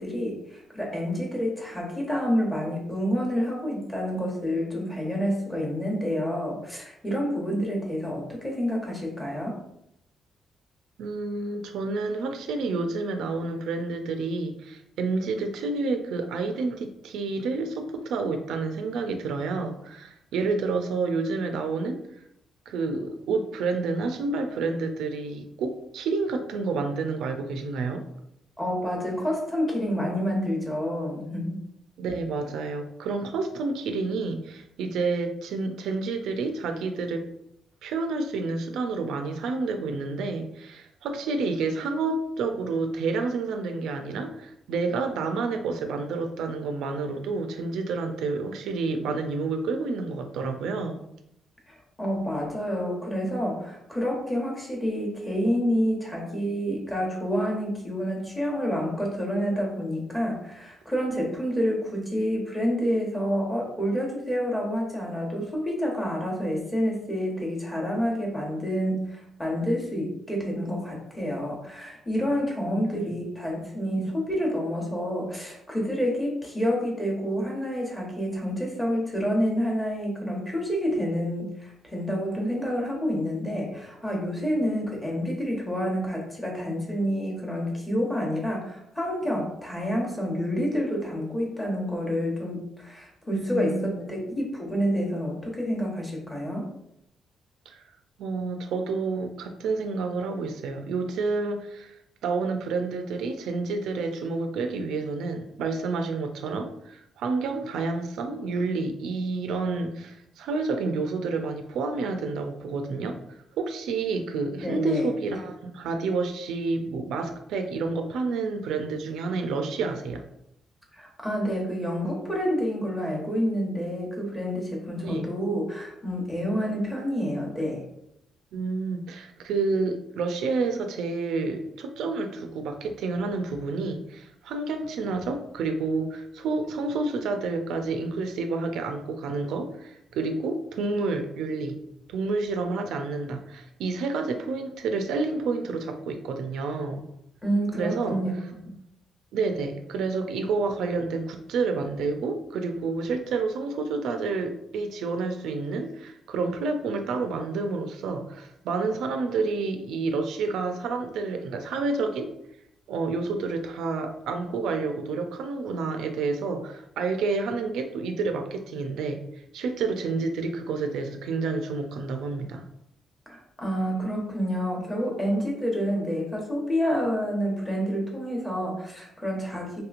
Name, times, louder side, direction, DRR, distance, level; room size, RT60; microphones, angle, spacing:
voice 1, 0.0-9.6 28.6-31.6 51.7-96.7 114.6-115.1 120.9-127.9 147.4-148.3 148.6-148.7 173.3-179.8, equal, 10° left, -2 dB, 0.9 m, -28 dB
voice 2, 11.0-22.0 22.7-28.1 32.0-37.3 37.8-51.0 72.6-73.1 93.3-94.0 97.7-97.9 98.2-101.9 102.2-113.2 113.6-120.2 125.0-125.3 128.5-141.8 142.1-147.0 147.7-148.2 149.3-162.3 162.9-169.2 169.5-172.6, right 3 dB, 85° right, 6 dB, 0.4 m, -29 dB
3.2 x 2.9 x 2.4 m, 0.77 s
cardioid pair, 145°, 0 cm